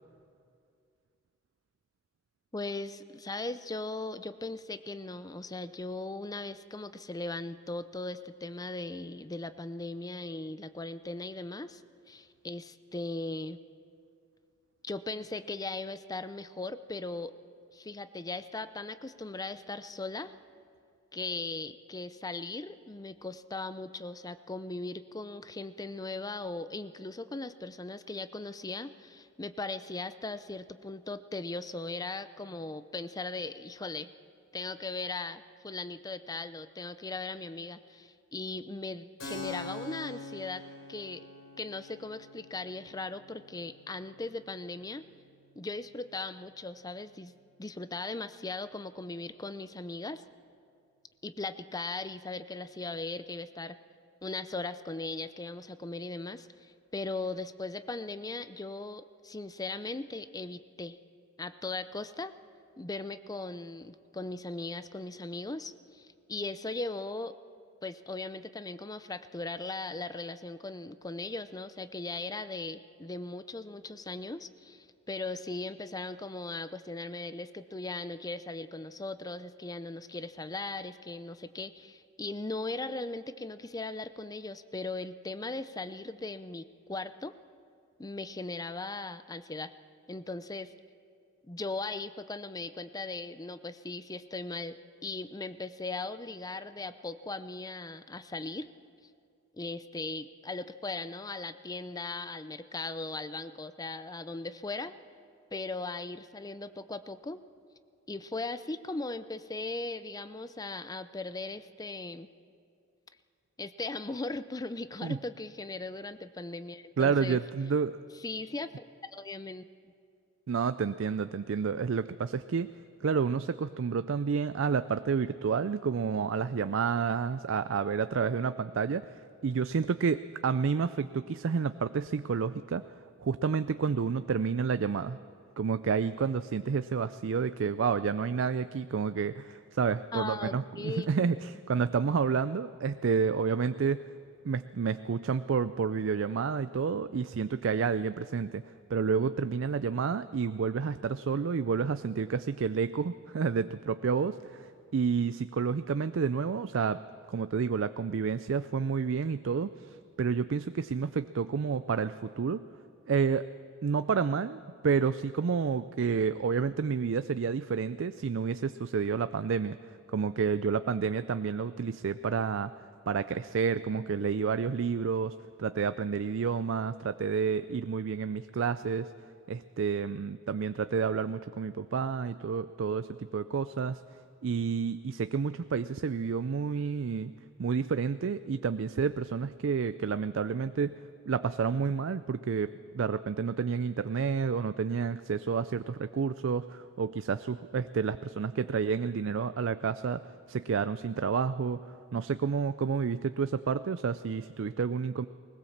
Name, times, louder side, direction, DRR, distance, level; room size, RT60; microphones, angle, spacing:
voice 1, 2.5-11.8 12.1-13.6 14.8-17.3 17.7-20.4 21.1-34.1 34.5-40.6 40.9-41.3 41.6-45.0 45.6-47.3 47.6-50.2 51.2-53.8 54.2-61.0 61.4-62.3 62.8-67.3 67.8-87.4 88.0-89.7 90.1-90.7 91.4-98.7 99.6-104.9 105.5-107.4 108.1-112.3 113.6-117.4 118.2-118.9 119.1-119.9 140.1-141.1 141.4-141.6, left 3 dB, 20° left, 12 dB, 0.6 m, -38 dB
Keyboard (musical), 39.2-46.5, left 3 dB, 80° left, 5.4 m, -46 dB
voice 2, 117.0-118.0 120.5-122.7 123.0-132.9 133.2-135.2 135.6-144.0 144.4-148.6 148.9-157.0 157.3-162.7 163.1-163.5 163.8-169.8 170.1-172.7 173.1-179.1 179.5-184.0 184.4-187.3 187.6-200.2 200.5-205.3, right 6 dB, 70° right, 12 dB, 0.4 m, -30 dB
20.0 x 20.0 x 7.3 m, 2.3 s
head